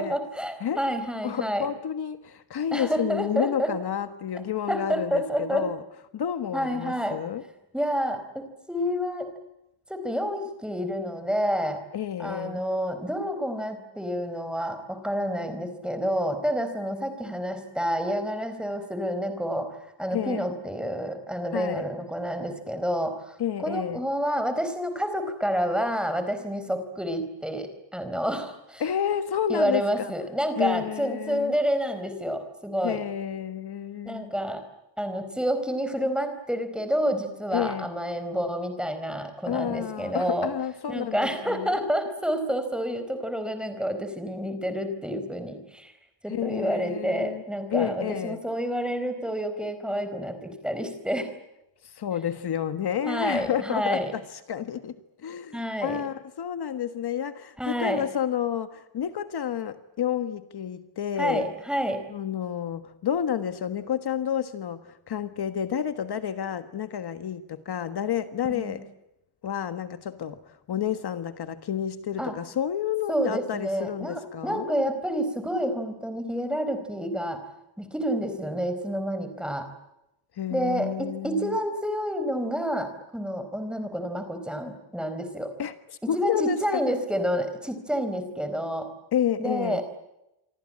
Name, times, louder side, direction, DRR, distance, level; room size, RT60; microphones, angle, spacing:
voice 1, 0.0-1.7 2.7-3.7 4.7-5.6 6.5-7.2 7.7-9.3 9.9-11.8 12.2-19.7 20.0-23.4 23.6-28.8 29.5-33.0 34.0-34.6 35.0-40.5 40.9-45.9 46.2-51.3 53.0-54.1 55.5-56.0 57.6-58.0 61.2-62.0 68.5-68.8 72.2-72.3 73.1-77.4 77.8-79.7 80.5-85.5 86.1-88.9 89.4-89.8, equal, ahead, 8 dB, 4.4 m, -29 dB
voice 2, 1.2-5.8 6.1-7.4 11.9-12.6 20.1-20.4 21.5-21.8 23.4-24.0 28.8-30.1 30.6-31.5 32.8-34.3 37.5-37.9 39.5-41.8 46.3-47.4 47.7-48.4 51.8-61.5 62.1-68.9 69.4-74.7 80.3-81.6 85.6-85.8 86.1-86.8 89.1-89.8, left 9 dB, 55° left, 10 dB, 1.6 m, -30 dB
28.0 x 24.5 x 8.7 m, 0.90 s
wide cardioid pair, 170°, 47 cm